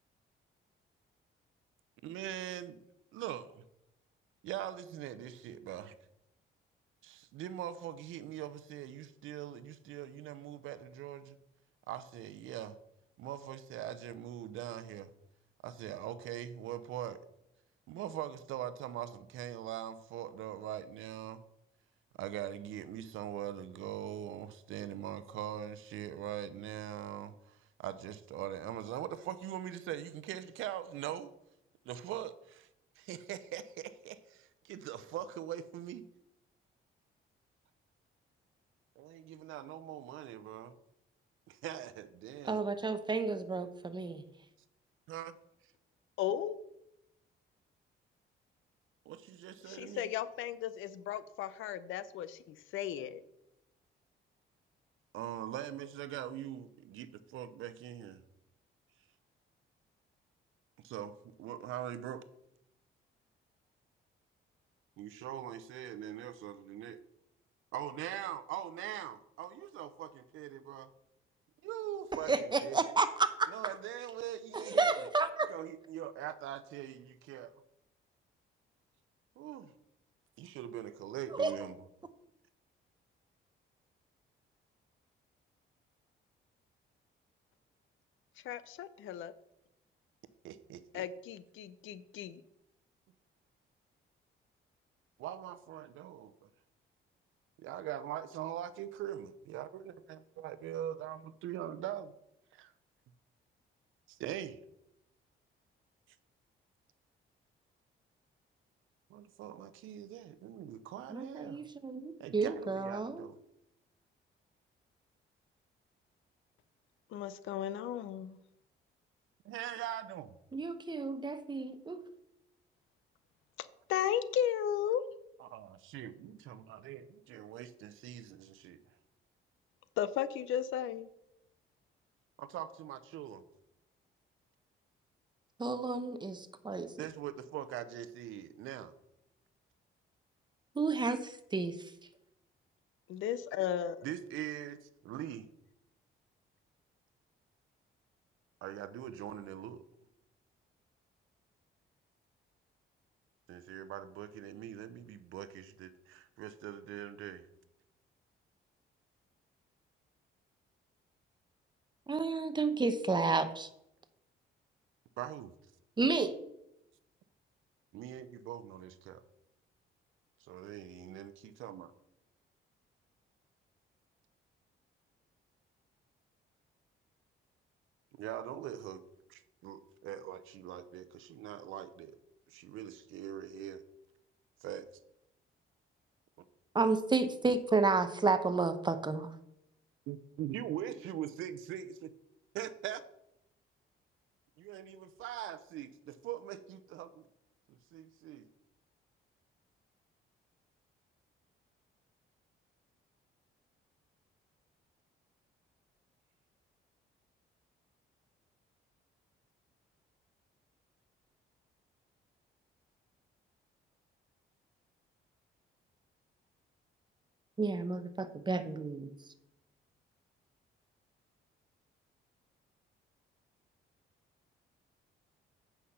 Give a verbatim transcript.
Man, look, y'all listen at this shit, bro. This motherfucker hit me up and said, you still, you still, you never moved back to Georgia? I said, yeah. Motherfucker said, I just moved down here. I said, okay, what part? Motherfucker started talking about some can't lie, I'm fucked up right now. I gotta get me somewhere to go. I'm standing in my car and shit right now. I just started Amazon. What the fuck you want me to say? You can catch the couch? No. The fuck? Get the fuck away from me. I ain't giving out no more money, bro. God damn. Oh, but your fingers broke for me. Huh? Oh? What you just said? She said your fingers is broke for her. That's what she said. Uh, last message I got you, get the fuck back in here. So, what? How they broke? You sure ain't said nothing else other than that. Oh, now. Oh, now. Oh, you so fucking petty, bro. You fucking petty. No, damn well you ain't. You know, after I tell you you care. Ooh. You should have been a collector member. Trap, shut the hell up. A geek, geek, geek, geek. Why my front door open? Y'all got lights on like it criminal. Y'all really got light bill down for three hundred dollars. Dang. What the fuck my kids at? They need to be quiet here. You should be cute, girl. What's going on? How y'all doing? You cute. That's it. Ooh. Thank you. Oh, shit. You talking about that? You just wasting seasons and shit. The fuck you just say? I'm talking to my children. Children is crazy. That's what the fuck I just said. Now. Who has this? This, uh... This is Lee. All you gotta do is join in and look. Since everybody bucking at me, let me be buckish the rest of the damn day. Uh, don't get slapped. By who? Me. Me and you both know this cap. So there ain't even nothing to keep talking about. Y'all don't let her act like she like that, because she not like that. She really scary here. Facts. I'm six six and I'll slap a motherfucker. You wish you was six six. You ain't even five six. The fuck make you talking to six six? Yeah, motherfucker baboons.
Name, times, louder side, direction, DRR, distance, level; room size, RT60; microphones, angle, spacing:
voice 1, 2.0-2.8 3.1-3.6 4.4-5.8 7.0-11.4 11.9-12.8 13.2-15.1 15.6-17.2 17.9-21.4 22.2-31.3 31.8-32.7 33.0-36.0 39.0-40.8 41.5-42.6 45.1-45.4 49.1-50.1 55.1-58.2 60.8-62.2 65.0-67.0 67.7-70.9 71.6-72.8 73.5-74.9 75.5-77.5 79.4-79.7 80.4-81.8 90.4-91.1 95.2-96.5 97.6-102.1 102.5-102.7 104.1-104.6 109.1-111.6 112.2-113.4 119.4-120.3 125.4-128.8 132.4-133.4 137.0-138.9 144.0-145.5 148.6-149.8 153.5-157.4 165.2-165.5 167.9-169.2 170.4-171.9 178.1-179.0 179.3-182.2 182.5-183.8 184.6-184.9 190.1-192.1 192.5-193.0 194.6-197.2 197.7-198.5, right 11 dB, 85° right, 14 dB, 0.6 m, -42 dB
voice 2, 42.4-44.2 72.3-73.5 74.5-75.5 81.3-81.5 111.1-113.3 120.5-122.0 135.6-136.9 140.8-141.9 162.1-163.7 166.0-166.3 186.7-189.3 217.6-219.1, right 4 dB, 20° right, 11 dB, 0.8 m, -31 dB
voice 3, 46.2-46.6 49.7-53.2 88.4-89.3 90.9-92.4 117.1-118.4 123.6-125.0 130.0-131.1 143.1-144.0, left 10 dB, 85° left, 16 dB, 0.6 m, -35 dB
8.5 x 5.6 x 5.7 m, 0.82 s
cardioid pair, 90°, 20 cm